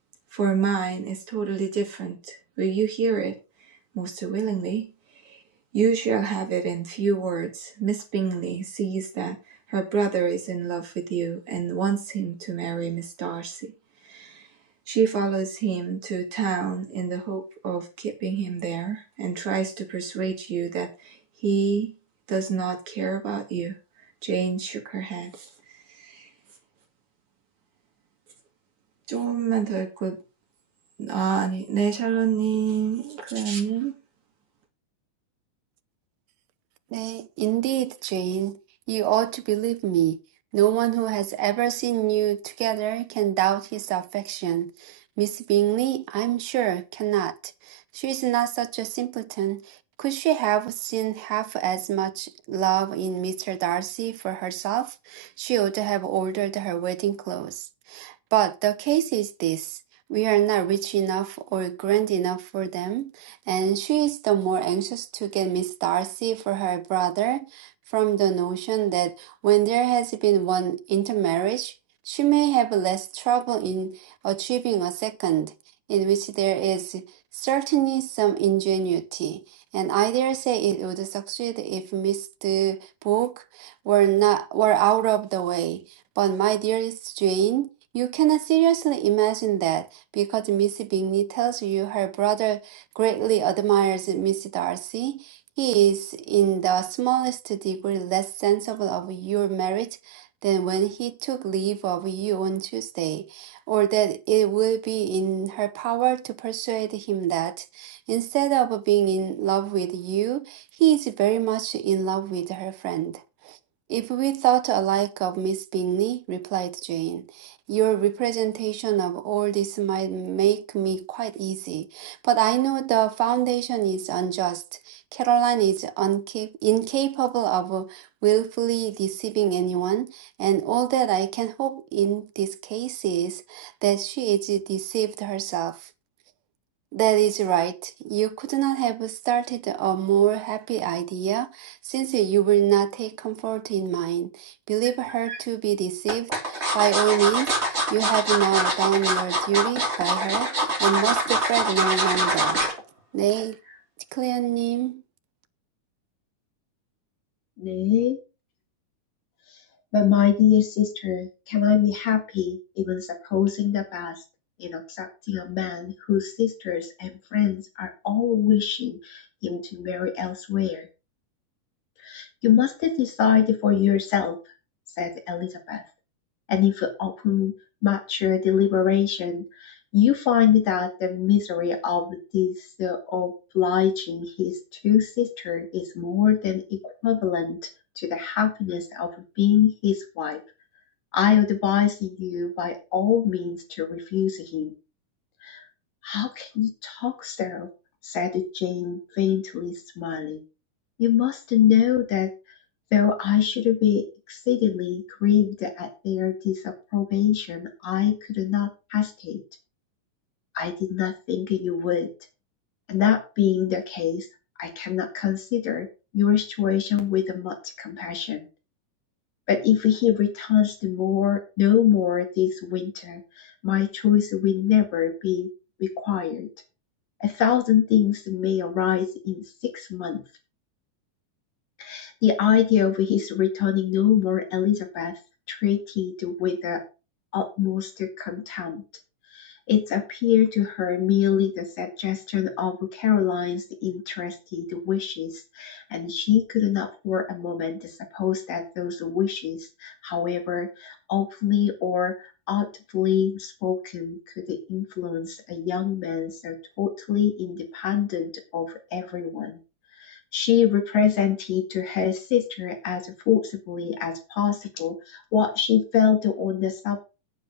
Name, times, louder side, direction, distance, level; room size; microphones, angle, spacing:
voice 1, 0.3-3.3 3.6-4.9 5.2-5.4 5.7-13.7 14.0-14.5 14.9-21.2 21.4-21.9 22.3-23.8 24.2-26.3 29.1-30.2 31.0-33.9, right 6 dB, 65° right, 3.5 m, -27 dB
voice 2, 36.9-38.6 38.9-40.2 40.5-47.3 47.7-49.6 50.0-59.8 60.1-71.7 72.1-74.0 74.2-75.5 75.9-77.1 77.3-79.4 79.7-83.3 83.6-85.8 86.2-87.7 87.9-89.9 90.1-113.6 113.9-135.8 136.9-152.6 153.1-153.6 154.1-155.0, right 12 dB, 90° right, 2.5 m, -24 dB
sound 1, 144.8-145.4 146.1-152.8 153.2-153.4 153.7-153.8, right 1 dB, 20° right, 3.1 m, -24 dB
voice 3, 157.6-158.2 159.9-164.1 164.6-170.9 172.0-174.4 175.0-175.8 176.5-177.5 177.8-184.6 184.8-187.6 188.0-189.1 189.4-190.4 191.1-194.7 195.4-195.7 196.0-197.7 198.0-200.4 201.0-202.3 202.9-209.4 210.6-212.1 212.9-214.3 214.6-215.9 216.1-218.5 219.5-225.5 225.8-226.5 227.2-230.2 231.8-235.1 235.5-236.8 237.3-238.8 239.3-254.2 254.5-259.6 260.0-267.0, left 9 dB, 85° left, 3.8 m, -24 dB
9.3 x 9.0 x 5.4 m
omnidirectional pair, 3.8 m